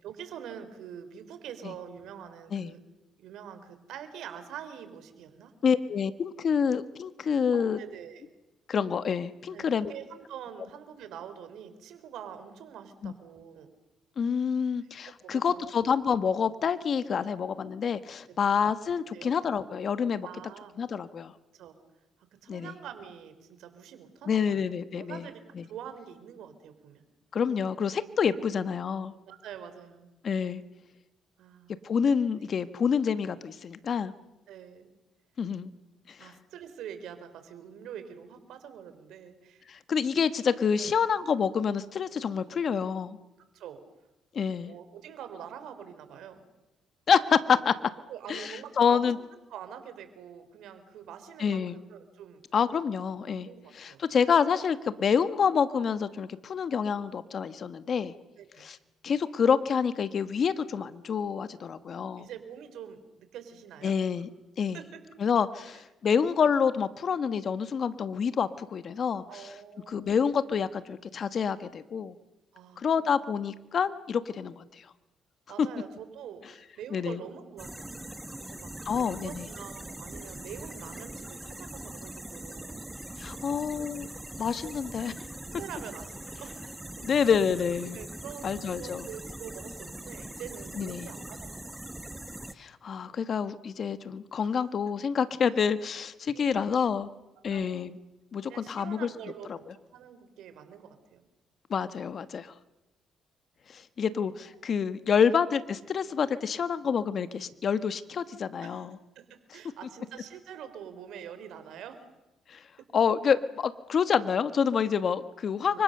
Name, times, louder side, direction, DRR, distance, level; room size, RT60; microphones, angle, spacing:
voice 1, 0.0-2.8 3.2-5.5 7.5-8.2 9.5-13.7 14.8-15.7 19.1-19.3 20.2-20.7 21.5-21.8 22.4-24.6 25.0-25.4 25.7-27.0 29.3-30.1 31.4-31.7 32.2-32.3 34.5-34.9 36.2-39.7 40.8-41.0 43.5-43.8 44.7-46.4 48.1-49.1 49.5-52.4 53.4-54.0 58.4-58.7 62.2-64.2 64.7-65.0 65.7-65.8 66.1-66.4 69.3-70.1 72.5-73.1 75.5-78.1 78.4-82.8 84.6-84.8 85.4-87.0 87.9-91.8 94.4-94.5 96.3-96.7 97.5-97.9 98.4-101.2 104.1-104.6 108.6-108.8 109.2-112.0 112.8-112.9 115.1-115.2 115.6-115.8, right 8 dB, 85° right, 10 dB, 3.9 m, -45 dB
voice 2, 5.6-7.8 8.7-9.9 13.0-13.1 14.2-20.3 20.8-21.3 22.5-22.7 24.3-25.2 27.3-29.1 30.2-30.6 31.8-34.1 35.4-35.7 36.1-36.3 39.7-43.2 44.3-44.7 47.1-47.7 48.3-49.2 51.4-51.8 52.5-53.5 53.7-58.1 58.6-58.8 59.0-62.3 63.8-64.3 64.6-64.8 65.2-69.4 69.9-72.1 72.8-74.8 75.6-75.7 76.9-77.2 78.9-79.5 83.2-84.1 84.4-85.1 87.0-88.0 88.4-89.1 90.8-91.1 92.6-97.1 97.4-98.0 98.3-99.1 99.5-99.6 101.7-102.5 103.7-109.0 112.5-112.6 112.9-115.8, left 6 dB, 55° left, 12 dB, 1.3 m, -27 dB
sound 1, 77.6-92.5, right 1 dB, 10° right, 1.3 m, -42 dB
29.5 x 24.5 x 6.7 m, 0.99 s
cardioid pair, 90°, 0 cm